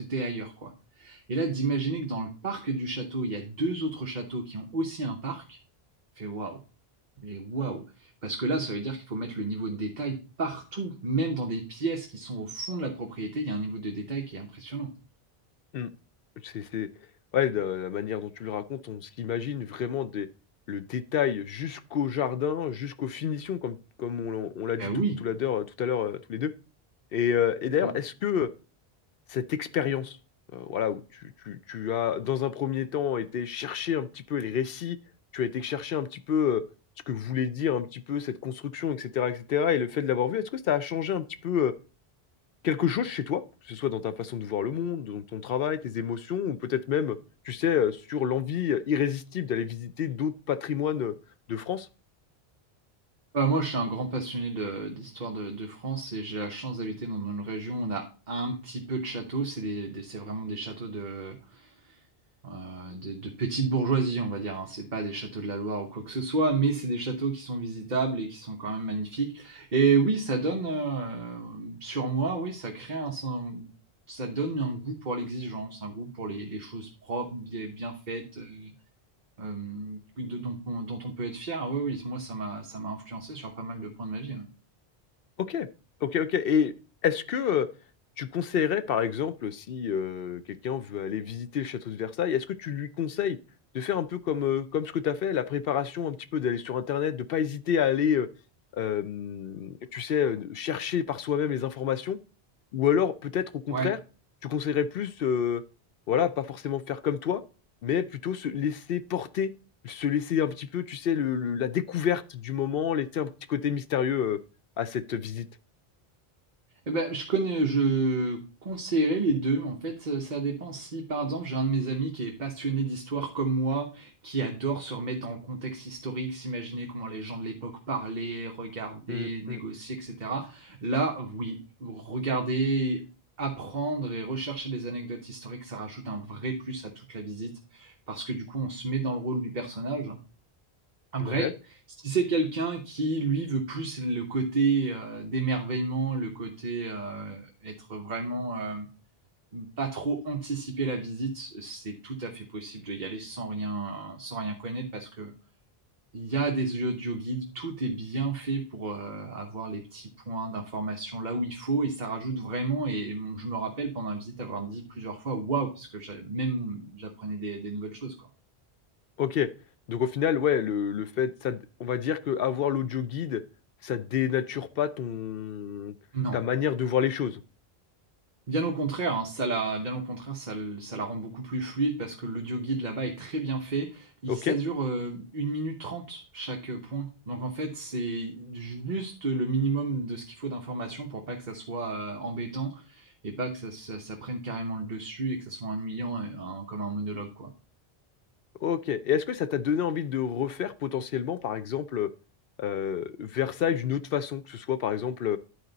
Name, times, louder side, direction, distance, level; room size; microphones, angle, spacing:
voice 1, 0.0-5.6 6.1-6.6 7.2-14.9 24.8-25.2 27.8-27.9 53.3-62.0 62.4-73.7 74.1-78.7 79.4-84.5 103.7-103.9 116.9-133.0 133.4-140.2 141.1-141.5 142.0-148.9 149.5-155.3 156.1-168.3 176.1-176.4 178.5-197.5, right 3 dB, 45° right, 1.0 m, -31 dB
voice 2, 16.4-16.9 17.3-20.3 20.7-24.9 25.2-26.5 27.1-28.5 29.3-30.2 30.5-35.0 35.3-36.6 37.1-41.7 42.6-47.2 47.4-51.2 51.5-51.9 85.4-85.7 86.0-86.7 87.0-87.7 88.2-93.4 93.7-98.3 98.7-102.2 102.7-104.0 104.4-105.6 106.1-107.4 107.8-109.5 109.8-114.4 114.8-115.5 129.1-129.6 141.2-141.5 169.2-169.5 169.9-173.4 173.8-175.9 176.3-177.4 184.3-184.6 198.6-202.1 202.6-205.4, left 8 dB, 70° left, 0.8 m, -28 dB
11.0 x 4.4 x 3.9 m
omnidirectional pair, 1.1 m